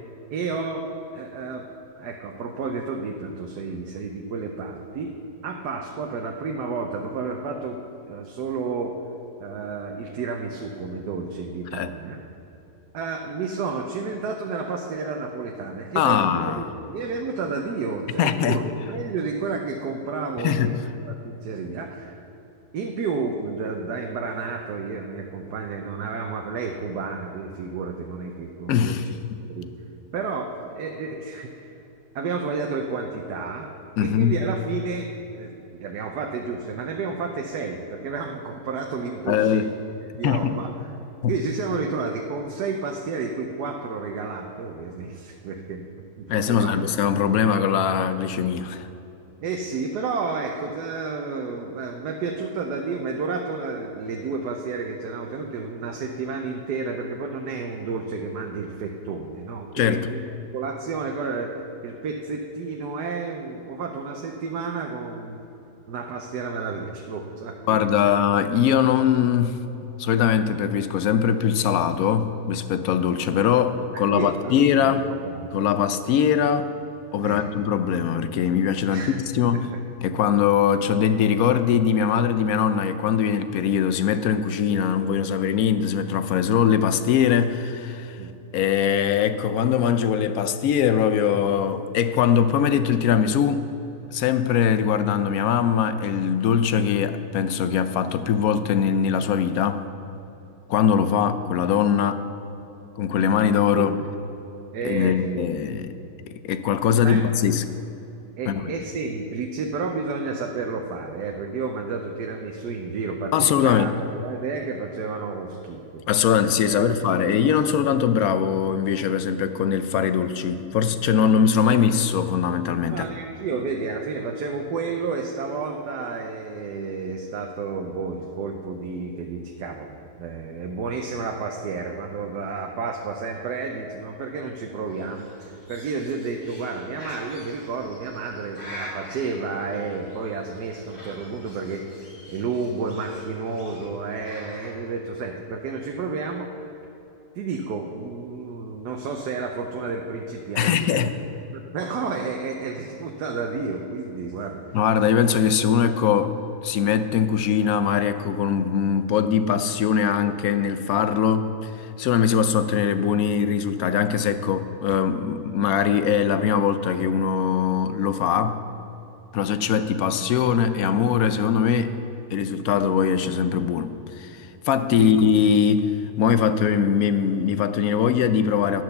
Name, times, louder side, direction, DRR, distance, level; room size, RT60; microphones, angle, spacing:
voice 1, 0.3-1.7 2.0-5.2 5.4-7.8 8.1-9.0 9.4-12.2 12.9-22.2 22.7-29.2 29.5-29.7 30.1-31.7 32.1-33.7 34.0-39.7 40.0-40.9 41.3-45.8 46.2-46.8 49.4-60.2 60.5-61.6 61.8-65.4 65.9-68.1 73.9-75.5 77.2-77.5 78.9-79.2 86.4-86.5 88.2-88.3 103.7-104.1 104.7-106.1 107.0-107.2 108.4-116.0 116.6-117.5 122.9-146.8 147.3-151.1 151.5-154.8 175.0-175.1, right 4 dB, 85° right, 3 dB, 1.3 m, -31 dB
voice 2, 16.0-16.6 18.2-18.6 20.4-20.7 28.7-29.0 34.0-34.3 39.3-39.7 40.2-40.5 41.2-41.3 46.3-48.9 59.7-60.1 67.7-69.6 70.0-75.1 75.5-76.7 77.1-79.7 80.0-88.2 88.5-93.6 94.1-99.9 100.7-102.2 103.0-103.9 104.8-105.9 106.4-107.7 108.5-108.7 113.3-113.9 116.1-123.0 150.6-151.1 154.7-156.3 156.6-161.7 162.0-168.6 169.3-172.0 172.3-175.9 176.2-178.8, left 8 dB, 70° left, 11 dB, 1.0 m, -21 dB
Bird, 134.9-144.8, equal, 40° left, 3.1 m, -44 dB
10.0 x 6.1 x 6.7 m, 3.0 s
omnidirectional pair, 1.7 m